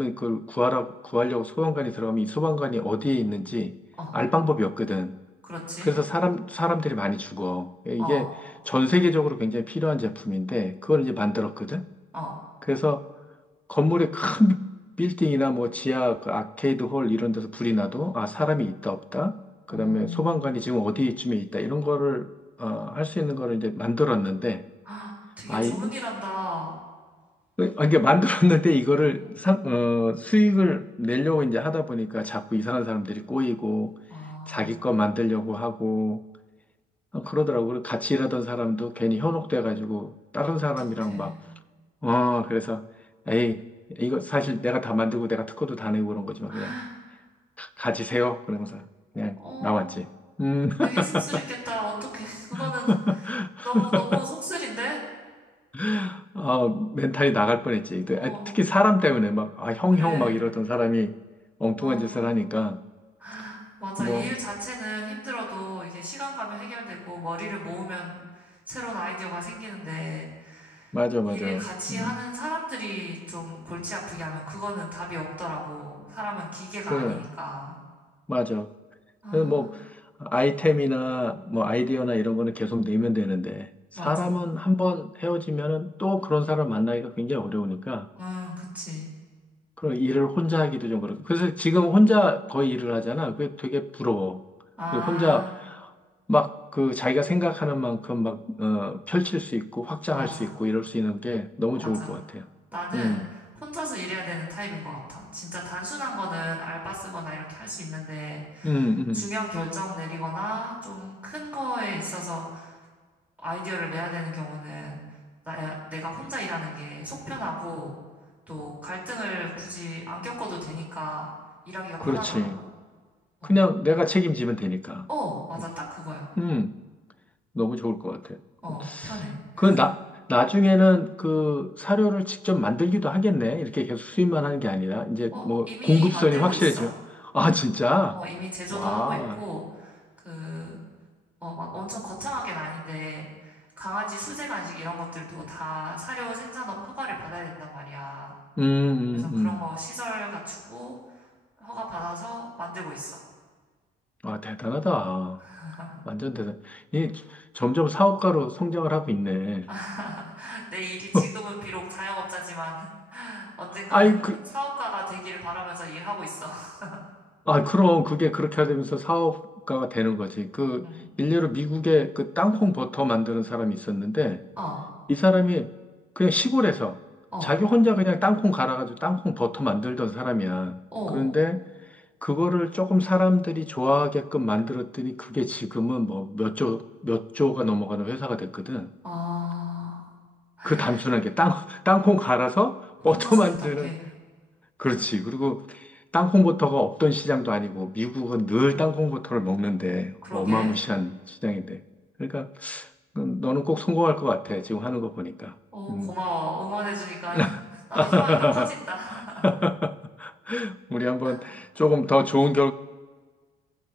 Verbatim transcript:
그걸 구하라 구하려고 소방관이 들어가면 이 소방관이 어디에 있는지 알 어, 방법이 없거든. 그래서 그렇지. 사람 사람들이 많이 죽어. 이게 어, 전 세계적으로 굉장히 필요한 제품인데 그걸 이제 만들었거든. 어, 그래서 건물의 큰 빌딩이나 뭐 지하 그 아케이드 홀 이런 데서 불이 나도 아 사람이 있다 없다. 그다음에 어. 소방관이 지금 어디쯤에 있다 이런 거를 어, 할 수 있는 거를 이제 만들었는데 되게 아이 좋은 일 한다. 아, 이게 만들었는데 이거를 상- 어, 수익을 내려고 이제 하다 보니까 자꾸 이상한 사람들이 꼬이고 자기 거 아, 만들려고 하고 어, 그러더라고. 그리고 같이 일하던 사람도 괜히 현혹돼가지고 다른 사람이랑 막 어떡해. 어, 그래서 에이 이거 사실 내가 다 만들고 내가 특허도 다 내고 그런 거지만 그냥 가- 가지세요. 그러면서 그냥 나왔지. 어, 음, 되게 씁쓸했겠다. 어떡해. 그거는 너무 너무 속쓰린데? 아, 멘탈이 나갈 뻔했지. 그, 아, 특히 어, 사람 때문에 막, 아, 형, 형 막 그래. 이러던 사람이 엉뚱한 짓을 어, 하니까, 맞아. 이 일 뭐, 자체는 힘들어도 이제 시간 가면 해결되고 머리를 모으면 새로운 아이디어가 생기는데 맞아, 일을 맞아. 같이 음, 하는 사람들이 좀 골치 아프게 하면 그거는 답이 없더라고. 사람은 기계가 그래, 아니니까. 맞아. 그래서 뭐, 아, 아이템이나 뭐 아이디어나 이런 거는 계속 내면 되는데, 맞아. 사람은 한번 헤어지면은 또 그런 사람 만나기가 굉장히 어려우니까, 응, 그치. 그런 일을 혼자 하기도 좀 그렇고. 그래서 지금 혼자 거의 일을 하잖아. 그게 되게 부러워. 그 혼자 아, 막 그 자기가 생각하는 만큼 막 어, 펼칠 수 있고 확장할 수 있고 맞아. 이럴 수 있는 게 너무 좋을 것 맞아. 같아요. 나는 음, 혼자서 일해야 되는 타입인 것 같아. 진짜 단순한 거는 알바 쓰거나 이렇게 할 수 있는데 음, 음, 중요한 결정 내리거나 좀 큰 거에 있어서 아이디어를 내야 되는 경우는 나, 내가 혼자 일하는 게 속편하고 또 갈등을 굳이 안 겪어도 되니까 일하기가 그렇지. 편하더라고. 어, 그냥 내가 책임지면 되니까. 어, 맞아. 딱 그거야. 음, 너무 좋을 것 같아요. 어, 편해. 그 나, 나중에는 그 사료를 직접 만들기도 하겠네. 이렇게 계속 수입만 하는 게 아니라 이제 어, 뭐 이미 공급선이 만들고 확실해지면 있어. 아, 어, 진짜? 이미 제조도 하고 와, 있고, 그, 어, 막 엄청 거창하게는 아닌데, 강아지 수제 간식 이런 것들도 다 사료 생산업 허가를 받아야 된단 말이야. 음, 음, 그래서 그런 거 음. 시설 갖추고 허가 받아서 만들고 있어. 아, 대단하다. 완전 대단. 이 점점 사업가로 성장을 하고 있네. 내 일이 지금은 비록 자영업자지만 아이, 언젠가는 그, 사업가가 되기를 바라면서 일하고 있어. 아, 그럼 그게 그렇게 되면서 사업가가 되는 거지. 그, 응. 일례로 미국에 그 땅콩 버터 만드는 사람이 있었는데, 어, 이 사람이 그냥 시골에서 자기 어, 혼자 그냥 땅콩 갈아가지고 땅콩 버터 만들던 사람이야. 어, 그런데 그거를 조금 사람들이 좋아하게끔 만들었더니 그게 지금은 뭐 몇 조, 몇 조가 넘어가는 회사가 됐거든. 아, 그 단순한 게 땅, 땅콩 갈아서 버터 혼자서 만드는, 그렇게. 그렇지. 그리고 땅콩버터가 없던 시장도 아니고 미국은 늘 땅콩버터를 먹는데 그러게. 어마무시한 시장인데. 그러니까 음, 너는 꼭 성공할 것 같아. 지금 하는 거 보니까. 어, 음. 고마워. 응원해주니까 나도 소원이 더 커진다. 우리 한번 조금 더 좋은 결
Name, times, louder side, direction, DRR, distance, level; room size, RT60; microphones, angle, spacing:
voice 1, 0.0-3.7 4.1-5.2 5.8-8.3 8.7-11.9 12.7-13.0 13.7-14.6 15.0-19.4 19.7-22.3 22.6-24.6 25.5-25.9 27.6-33.9 34.5-36.2 37.1-41.3 42.0-42.8 43.3-43.6 43.9-46.7 47.6-48.8 49.1-50.1 50.4-51.4 52.5-54.2 55.7-61.1 61.6-62.8 64.0-64.3 70.9-72.1 76.9-77.2 78.3-78.7 79.3-79.7 80.2-83.7 84.0-88.1 89.8-94.4 94.9-95.4 96.3-102.5 102.9-103.3 108.6-109.2 122.0-122.6 123.4-125.1 126.4-126.7 127.5-128.4 128.8-129.1 129.6-129.9 130.3-136.9 137.3-138.2 138.7-139.4 148.6-149.7 154.2-155.4 156.1-159.7 161.1-161.3 163.9-164.4 167.5-169.4 169.7-170.9 171.2-174.4 175.1-175.7 176.2-177.0 177.4-180.8 181.1-181.6 182.2-188.9 190.6-192.8 193.0-193.9 194.8-201.8 202.2-202.9 203.1-205.5 205.9-206.1 207.3-207.6 208.0-208.7 209.4-212.7, left 2 dB, 10° left, 12 dB, 0.4 m, -24 dB
voice 2, 5.4-5.9 8.0-8.3 12.1-12.3 19.7-20.4 24.9-26.7 34.1-35.0 40.8-41.4 46.5-46.9 49.4-49.9 50.8-52.9 53.6-55.0 58.1-58.6 59.9-60.4 61.8-62.5 63.2-71.0 71.2-77.8 79.2-79.7 83.9-84.3 88.2-89.1 94.8-95.5 100.1-100.5 101.8-102.2 102.7-108.9 109.1-112.8 113.4-115.2 115.5-118.0 118.5-121.3 121.6-122.7 123.4-123.6 125.1-126.3 128.6-129.8 135.3-136.9 138.1-140.8 141.4-148.4 149.1-151.3 151.6-153.2 155.4-156.0 159.7-164.1 164.5-167.0 170.8-171.0 174.6-174.8 177.3-177.5 180.9-181.2 189.0-190.1 190.6-191.0 193.1-194.0 200.2-200.7 205.7-207.6 207.9-209.5 211.2-211.4, equal, 10° right, -4 dB, 3.8 m, -34 dB
21.0 x 7.6 x 2.8 m, 1.4 s
cardioid pair, 110°, 17 cm